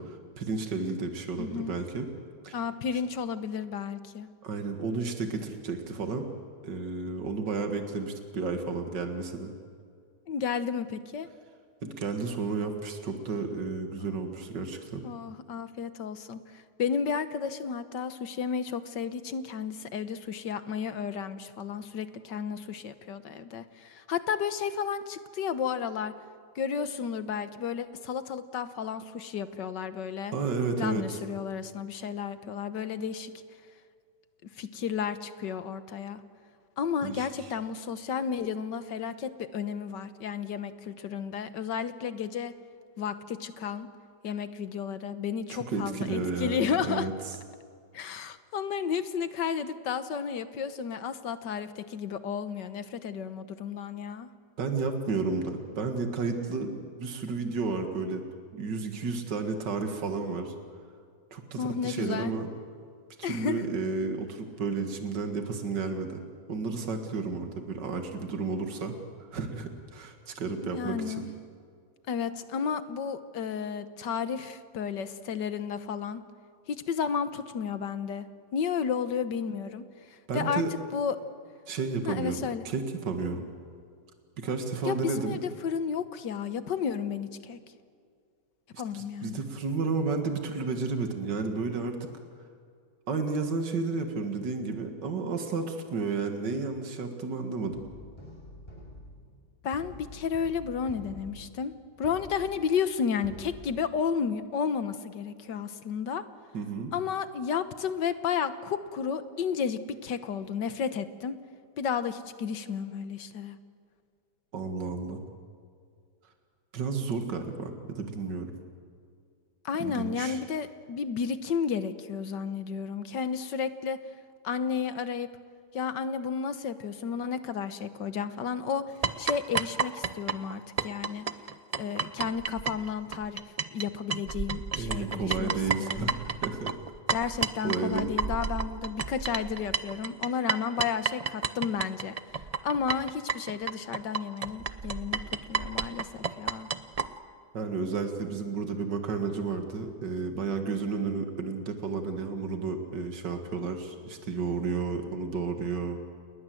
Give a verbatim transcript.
Pirinçle ilgili de bir şey Hı olabilir hı. belki. Aa, pirinç olabilir belki. Aynen onu işte getirecekti falan. Ee, onu bayağı beklemiştik bir ay falan gelmesini. Geldi mi peki? Evet, geldi sonra yapmıştı. Çok da e, güzel olmuştu gerçekten. Oh, afiyet olsun. Benim bir arkadaşım hatta sushi yemeyi çok sevdiği için kendisi evde sushi yapmayı öğrenmiş falan. Sürekli kendine sushi yapıyordu evde. Hatta böyle şey falan çıktı ya bu aralar. Görüyorsundur belki böyle salatalıktan falan sushi yapıyorlar böyle. Aa, evet Kremle evet. sürüyorlar arasına bir şeyler yapıyorlar. Böyle değişik fikirler çıkıyor ortaya. Ama gerçekten bu sosyal medyanın da felaket bir önemi var. Yani yemek kültüründe. Özellikle gece vakti çıkan yemek videoları beni çok Çok fazla etkiliyor ya. etkiliyor. Evet. Onların hepsini kaydedip daha sonra yapıyorsun ve asla tarifteki gibi olmuyor. Nefret ediyorum o durumdan ya. Ben yapmıyorum da. Ben de kayıtlı bir sürü video var böyle. yüz iki yüz tane tarif falan var. Çok da Oh tatlı ne şeyler güzel. ama bir türlü e, oturup böyle içimden yapasım gelmedi. Onları saklıyorum orada böyle acil bir durum olursa çıkarıp yapmak Yani. için. Evet ama bu e, tarif böyle sitelerinde falan hiçbir zaman tutmuyor bende. Niye öyle oluyor bilmiyorum. Ve Ben de artık bu... şey Ha evet yapamıyorum. söyle. Kek yapamıyorum. Birkaç defa Ya bizim evde denedim. fırın yok ya. Yapamıyorum ben hiç kek. İşte Yapamadım biz- yani. bizde fırın var ama ben de bir türlü beceremedim. Yani böyle artık aynı yazan şeyleri yapıyorum dediğin gibi ama asla tutmuyor yani. Neyi yanlış yaptığımı anlamadım. Ben bir kere öyle brownie denemiştim. Brownie de hani biliyorsun yani kek gibi olmuyor, olmaması gerekiyor aslında. Hı hı. Ama yaptım ve bayağı kupkuru incecik bir kek oldu. Nefret ettim. Bir daha da hiç girişmiyorum öyle işlere. Allah Allah. Biraz zor galiba ya da bilmiyorum. Aynen yani bir İlginç. de bir birikim gerekiyor zannediyorum. Kendi sürekli anneyi arayıp ya anne bunu nasıl yapıyorsun? Buna ne kadar şey koyacağım falan. O şey erişmek istiyorum artık yani. Ee, kendi kafamdan tarif yapabileceğim şeye İyi, kolay erişmek değil. istiyorum. Gerçekten Kolay kolay değil. değil. Daha ben burada birkaç aydır yapıyorum. Ona rağmen bayağı şey kattım bence. Ama hiçbir şey de dışarıdan yemenin yerini tutmuyor maalesef ya. Yani özellikle bizim burada bir makarnacı vardı. Ee, bayağı gözünün önü- önünde falan hani hamurunu e, şey yapıyorlar. İşte yoğuruyor, onu doğruyor.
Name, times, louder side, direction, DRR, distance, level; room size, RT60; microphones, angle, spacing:
voice 1, 0.0-2.1 2.4-2.6 4.4-6.3 6.6-9.5 11.8-15.0 30.3-31.2 37.0-37.5 45.5-47.1 54.6-56.7 57.0-58.2 58.5-60.5 61.3-62.5 63.2-66.2 66.5-68.9 69.3-71.2 80.3-80.7 81.7-83.4 84.4-85.4 88.7-92.1 93.1-97.9 106.5-106.9 114.5-115.3 116.7-118.5 119.8-120.4 134.8-136.8 137.6-138.1 147.5-156.0, right 4 dB, 75° right, 5 dB, 2.6 m, -32 dB
voice 2, 1.4-1.7 2.5-4.3 10.3-11.3 15.0-26.1 26.6-30.3 30.8-33.3 34.4-36.2 36.8-42.5 43.0-43.9 44.2-47.1 47.9-54.3 61.6-62.3 63.2-63.6 70.6-71.3 72.1-76.2 76.7-78.3 78.5-80.6 80.9-81.2 82.1-82.6 84.9-87.6 88.8-89.4 99.6-101.7 102.0-106.2 106.9-111.4 111.8-113.6 119.7-124.0 124.4-125.3 125.7-128.8 129.2-131.2 131.8-133.4 133.7-135.5 135.8-136.1 137.1-146.7, left 7 dB, 80° left, 12 dB, 1.8 m, -32 dB
sound 1, 97.7-103.0 103.2-104.3, left 1 dB, 15° left, 5.8 m, -47 dB
sound 2, 129.0-133.8 134.1-147.1, right 5 dB, 50° right, 0.4 m, -31 dB
29.0 x 21.0 x 7.8 m, 2.2 s
omnidirectional pair, 1.9 m